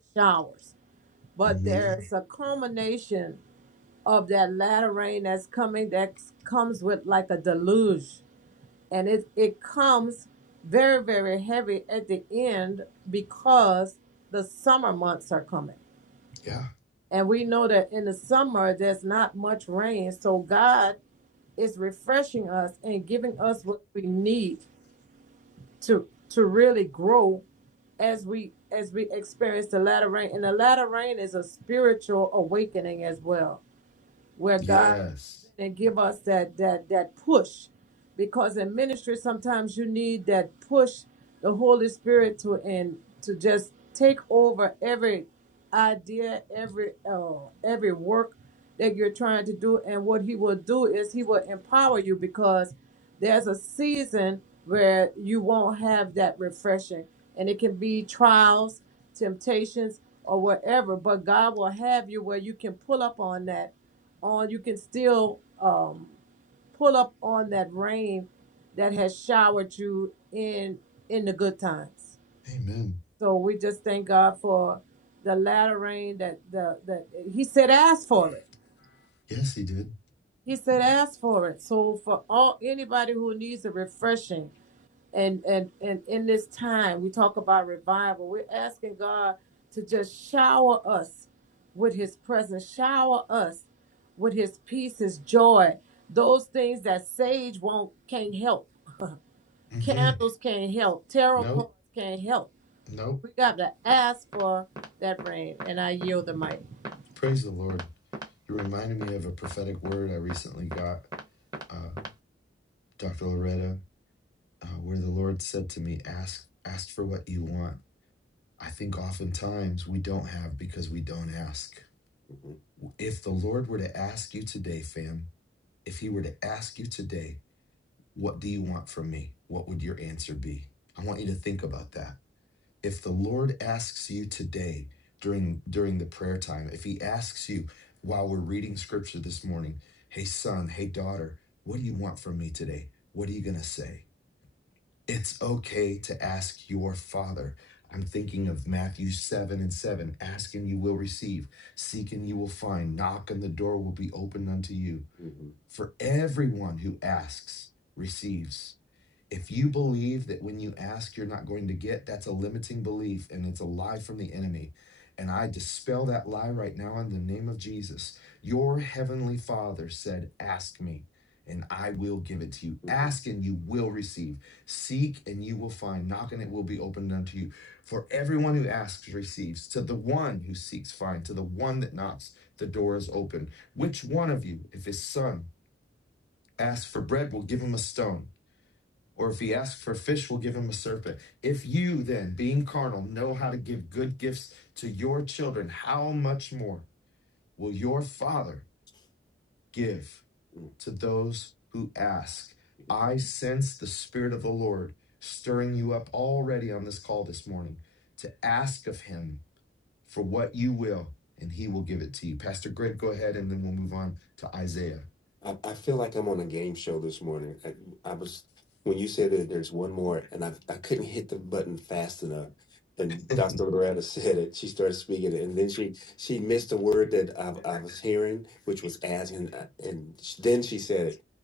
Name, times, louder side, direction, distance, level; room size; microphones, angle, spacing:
voice 1, 0.2-0.5 1.4-3.4 4.1-6.1 6.5-8.0 8.9-10.1 10.6-13.9 14.3-15.7 17.1-20.9 21.6-24.6 25.8-26.0 26.3-27.4 28.0-33.6 34.4-35.0 35.6-37.7 38.2-41.0 41.4-43.0 43.2-43.6 44.0-45.2 45.7-48.3 48.8-52.7 53.2-54.4 54.7-57.0 57.4-58.7 59.2-59.9 60.2-63.7 64.2-66.1 66.8-68.2 68.8-70.8 71.1-71.9 73.2-74.8 75.2-78.4 80.5-84.5 85.1-89.3 89.8-91.1 91.8-93.5 94.2-95.8 96.1-98.6 99.0-99.2 99.8-101.4 102.0-102.4 103.4-104.6 105.0-106.6, right 4 dB, 45° right, 0.4 m, -24 dB
voice 2, 1.4-2.0 16.4-16.7 34.6-35.3 72.4-73.0 79.3-79.9 99.7-100.2 101.4-101.6 102.9-103.2 107.2-107.9 108.5-111.0 111.7-112.1 113.0-113.8 114.6-117.8 118.6-121.9 122.8-125.2 125.9-127.4 128.2-130.6 131.0-132.1 132.8-134.8 135.2-139.8 140.1-141.3 141.7-142.8 143.1-144.0 145.1-155.0 155.7-157.7 158.0-158.7 159.3-171.0 171.5-185.4 186.6-188.3 189.2-196.8 197.6-198.6 199.7-200.2 200.8-202.5 202.9-204.9 205.2-207.8 208.2-209.4 210.1-211.1 211.4-215.0 223.3-223.6, left 3 dB, 65° left, 0.6 m, -31 dB
sound 1, 103.9-104.0 104.3-104.4 104.8-104.9 105.2-105.3 105.6-105.7 106.0-106.1 106.4-106.6 106.8-107.0 107.3-107.4 107.7-107.9 108.1-108.3 108.6-108.7 109.0-109.2 109.4-109.5 109.9-110.0 110.3-110.4 110.7-111.2 111.5-111.7 112.0-112.1, right 1 dB, 25° right, 0.7 m, -38 dB
voice 3, 155.2-155.5 172.8-172.9 200.5-200.7 215.4-218.4 218.8-222.5 223.0-231.2, left 2 dB, 25° left, 0.7 m, -30 dB
2.8 x 2.6 x 2.3 m
head